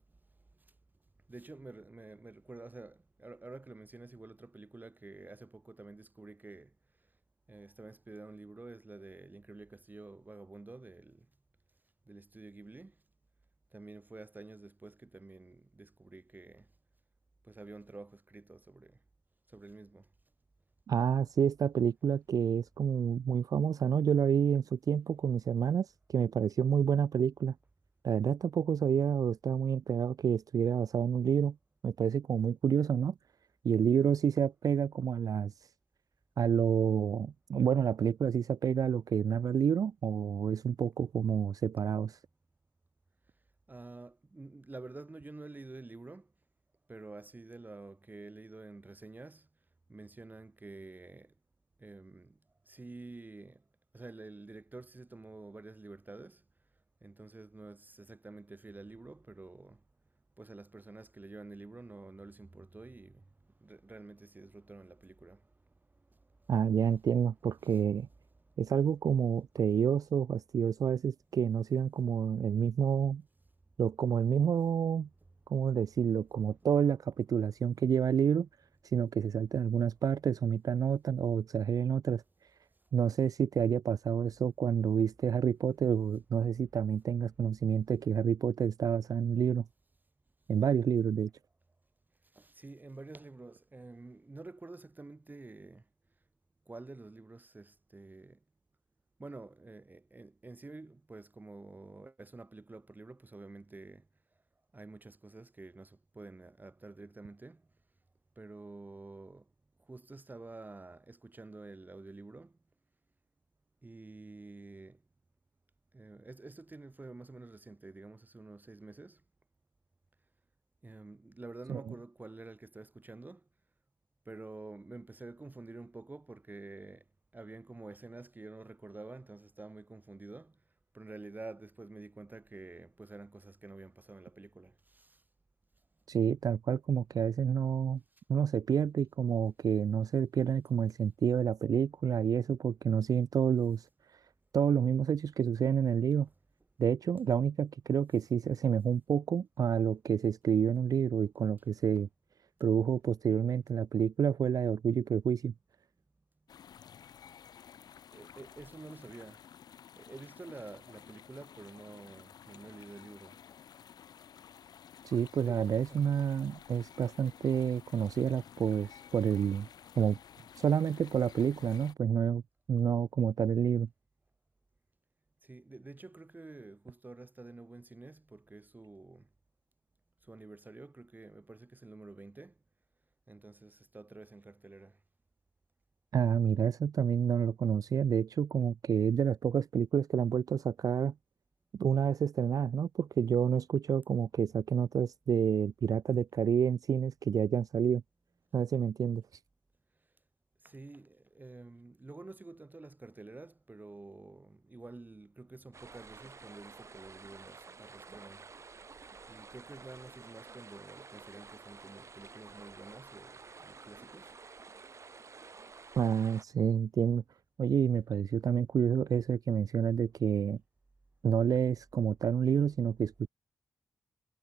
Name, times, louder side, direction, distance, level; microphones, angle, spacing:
voice 1, 1.3-6.7 7.5-11.3 12.1-12.9 13.7-16.7 17.4-19.0 19.5-20.1 43.7-46.3 46.9-49.5 49.9-51.3 51.8-52.4 52.7-53.6 53.9-56.4 57.0-59.8 60.4-63.2 63.6-65.4 67.6-67.8 76.6-76.7 92.3-95.8 96.7-98.4 99.2-104.0 104.7-107.6 108.4-109.4 109.9-112.5 113.8-115.0 115.9-119.2 120.8-123.4 124.3-127.0 127.3-130.5 130.9-135.2 158.1-159.4 160.0-163.4 165.4-166.1 175.4-179.3 180.3-182.5 183.3-185.0 200.6-208.4 209.3-214.3, right 3 dB, 25° right, 6.1 m, -49 dB
voice 2, 20.9-27.5 28.0-31.6 31.8-33.1 33.6-35.7 36.4-42.2 66.5-68.1 68.6-73.2 73.8-75.1 75.5-78.5 78.8-82.5 82.9-89.6 90.5-91.3 121.7-121.8 136.1-138.0 138.3-144.3 144.5-146.3 146.8-152.1 152.6-155.5 165.0-169.7 170.0-170.2 170.6-172.4 172.7-173.9 186.1-191.1 191.7-198.0 198.5-199.4 216.0-217.2 217.6-220.6 221.2-223.3, right 8 dB, 65° right, 0.4 m, -29 dB
sound 1, 156.5-171.9, left 8 dB, 85° left, 4.2 m, -54 dB
sound 2, 205.7-216.4, right 5 dB, 45° right, 4.1 m, -51 dB
cardioid pair, 85°, 7 cm